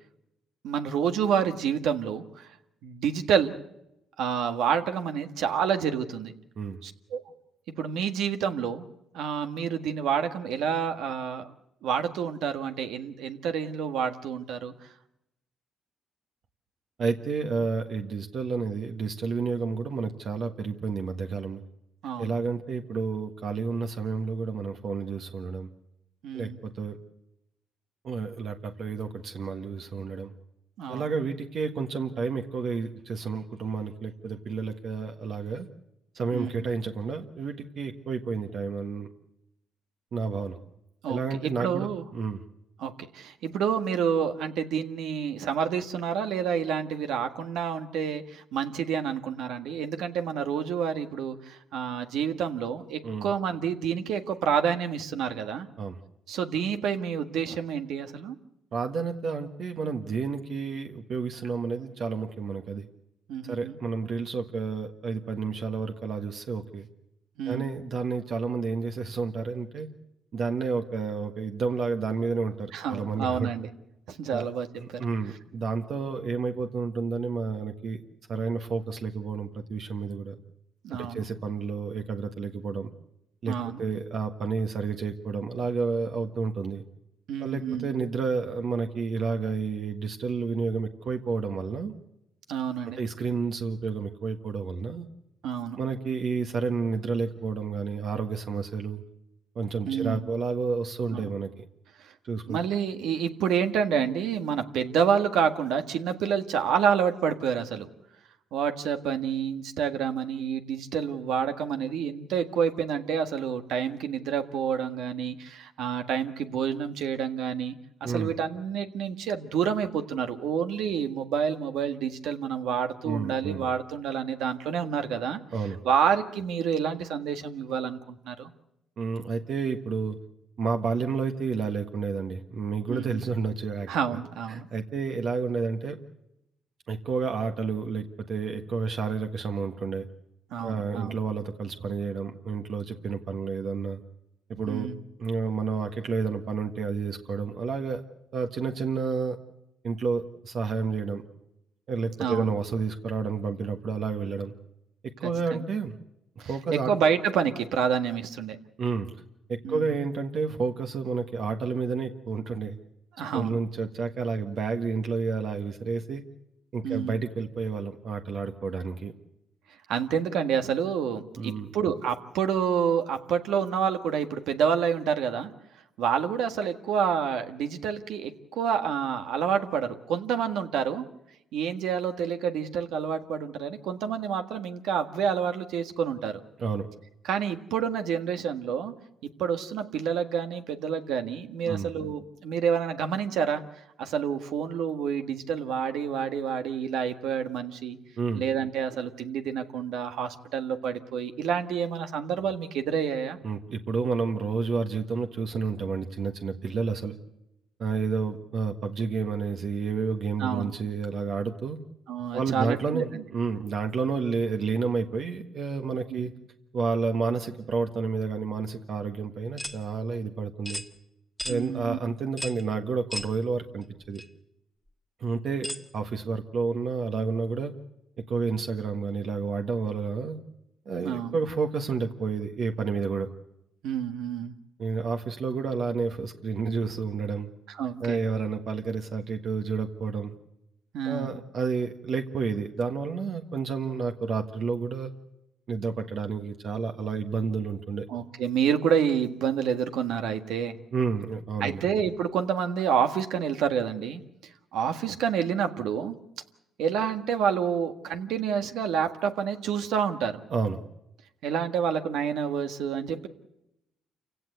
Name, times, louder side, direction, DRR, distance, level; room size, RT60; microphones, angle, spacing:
voice 1, 0.6-2.5 2.8-3.5 4.2-6.3 6.8-7.2 7.8-8.8 9.1-11.5 11.8-14.9 22.0-22.3 26.2-26.6 30.8-31.1 36.3-36.7 41.0-42.0 42.8-55.7 56.3-58.3 63.3-63.8 67.4-67.7 72.7-73.7 74.1-75.0 80.8-81.2 83.5-83.8 87.3-87.9 92.5-93.0 95.4-95.8 99.8-100.3 101.1-101.2 102.0-102.1 102.5-107.9 108.5-125.4 125.8-128.5 132.9-133.3 133.9-134.7 140.5-141.2 144.7-145.0 152.2-152.5 155.2-155.6 156.4-156.5 156.8-158.6 159.6-159.9 163.2-163.6 166.8-167.1 169.9-175.5 176.0-181.0 181.5-186.4 187.2-188.9 189.4-193.6 194.0-198.0 198.4-203.4 210.4-210.7 212.1-213.2 216.1-216.3 221.5-222.0 231.0-231.4 233.8-234.5 237.7-238.2 240.9-241.3 248.1-250.8 251.6-254.2 254.7-256.2 256.8-260.4 261.4-263.3, right 7 dB, 85° right, 7 dB, 1.7 m, -28 dB
voice 2, 17.0-21.6 22.2-25.7 26.3-27.0 28.0-30.3 30.9-35.7 36.1-39.1 40.1-40.6 41.1-42.4 53.0-53.3 55.8-55.9 58.7-62.9 63.4-66.9 67.4-69.9 70.3-73.5 74.3-74.4 74.8-78.0 78.3-80.4 80.9-82.9 83.4-86.8 87.4-91.9 92.9-95.1 95.8-99.0 99.5-101.5 102.2-102.6 118.0-118.3 123.0-123.7 125.5-125.8 129.0-130.2 130.6-134.2 134.5-136.0 136.9-140.1 140.6-144.0 144.5-144.9 145.2-148.0 148.3-149.4 149.8-151.2 151.9-154.5 155.2-155.9 156.4-156.9 158.8-159.1 159.5-162.8 163.3-166.2 166.7-169.1 171.4-171.7 186.6-186.9 191.6-191.9 198.2-198.4 203.4-207.2 207.8-211.8 212.3-216.3 216.7-220.8 221.4-224.2 225.2-227.7 228.3-230.4 230.8-233.3 234.8-237.5 238.0-240.3 241.0-245.1 245.7-248.1 250.9-251.8 260.5-260.8, right 5 dB, 60° right, 5 dB, 1.6 m, -30 dB
sound 1, 219.6-219.8 220.7-220.9 221.4-221.6 222.4-222.6 223.1-223.3 224.2-224.3 225.6-225.9, equal, ahead, 1.5 m, -34 dB
28.0 x 16.5 x 8.0 m, 0.86 s
cardioid pair, 90°, 0 cm